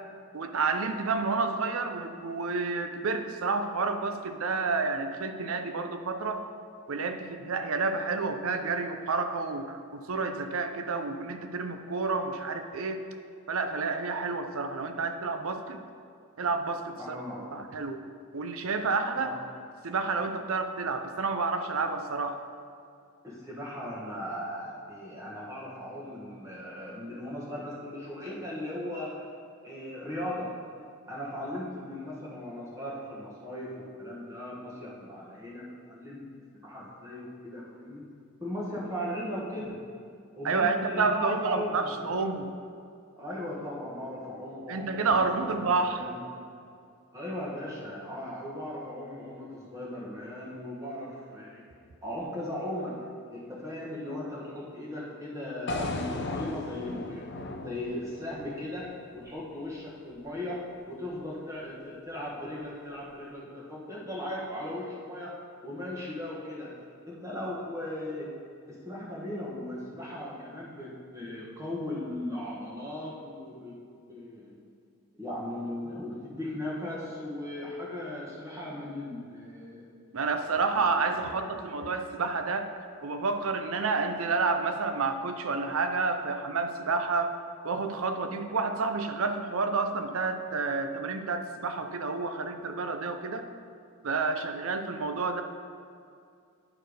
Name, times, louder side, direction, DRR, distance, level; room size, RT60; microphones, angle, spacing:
voice 1, 0.3-6.4 6.9-13.0 13.5-15.8 16.4-17.2 17.5-18.0 18.3-19.3 19.8-22.4 40.4-42.5 44.7-46.0 80.1-82.7 83.0-87.3 87.6-93.4 94.0-95.4, right 4 dB, 70° right, 7 dB, 0.6 m, -29 dB
voice 2, 17.0-17.5 19.2-19.4 23.2-29.2 29.6-30.5 31.1-36.2 36.5-38.0 38.4-39.8 40.4-42.1 43.2-45.1 45.4-46.2 47.1-51.6 52.0-52.9 53.3-57.2 57.6-60.6 60.8-65.3 65.6-66.7 67.1-68.3 68.7-73.7 74.1-74.5 75.2-79.8 80.7-81.9, left 1 dB, 15° right, -5 dB, 1.3 m, -38 dB
sound 1, 55.7-59.8, left 2 dB, 50° left, 0.5 m, -36 dB
9.6 x 4.4 x 5.1 m, 2.4 s
head